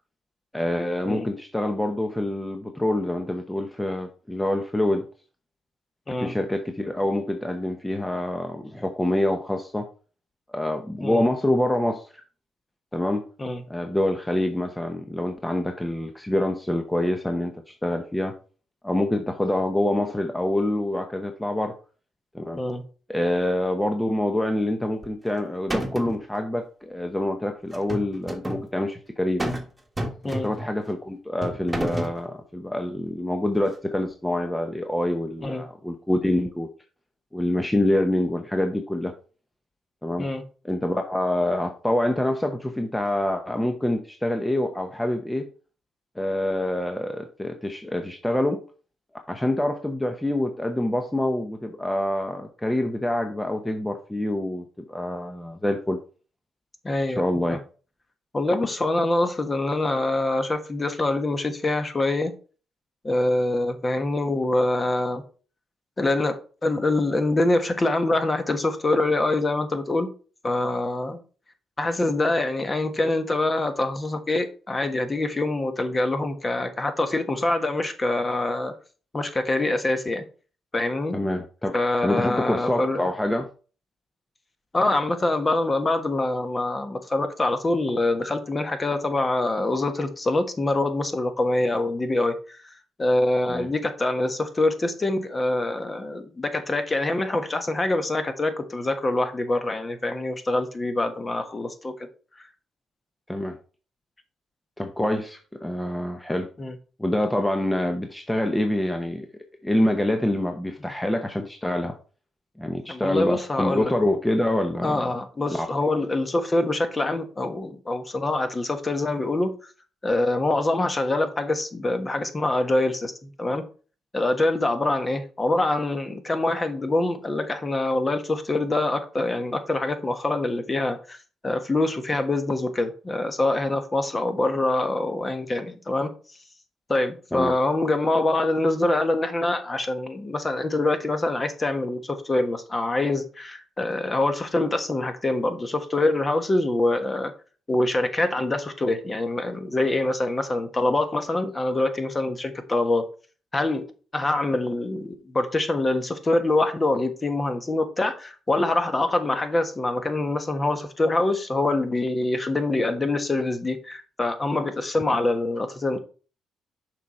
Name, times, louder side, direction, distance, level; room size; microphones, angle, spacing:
voice 1, 0.5-5.0 6.2-9.9 10.5-12.0 12.9-13.2 13.7-18.3 18.8-21.8 22.3-22.6 23.1-29.4 30.4-36.7 37.3-39.1 40.0-40.3 40.6-45.5 46.2-48.6 49.3-56.0 57.2-57.6 81.1-81.8 82.0-83.5 93.5-93.7 103.3-103.6 104.8-106.5 107.0-109.3 109.6-112.0 112.6-115.1 115.5-115.7 137.3-137.5, left 1 dB, 5° left, 0.9 m, -26 dB
voice 2, 22.5-22.9 30.2-30.5 35.4-35.6 40.2-40.4 56.8-57.2 57.5-57.6 58.3-62.3 63.0-65.2 66.0-70.1 70.4-71.2 71.8-78.8 79.1-80.2 80.7-81.2 81.7-83.0 84.7-92.7 93.0-102.1 102.4-102.5 106.6-106.7 112.9-113.9 114.8-119.5 120.0-123.7 124.1-131.2 131.4-136.1 136.9-147.3 147.7-153.1 153.5-153.9 154.1-166.0, left 2 dB, 25° left, 1.3 m, -25 dB
sound 1, 25.0-25.4 25.7-26.2 27.7-28.6 29.4-29.7 30.0-30.7 31.4-32.2, right 1 dB, 15° right, 1.5 m, -30 dB
6.6 x 5.0 x 4.3 m
cardioid pair, 90°, 0 cm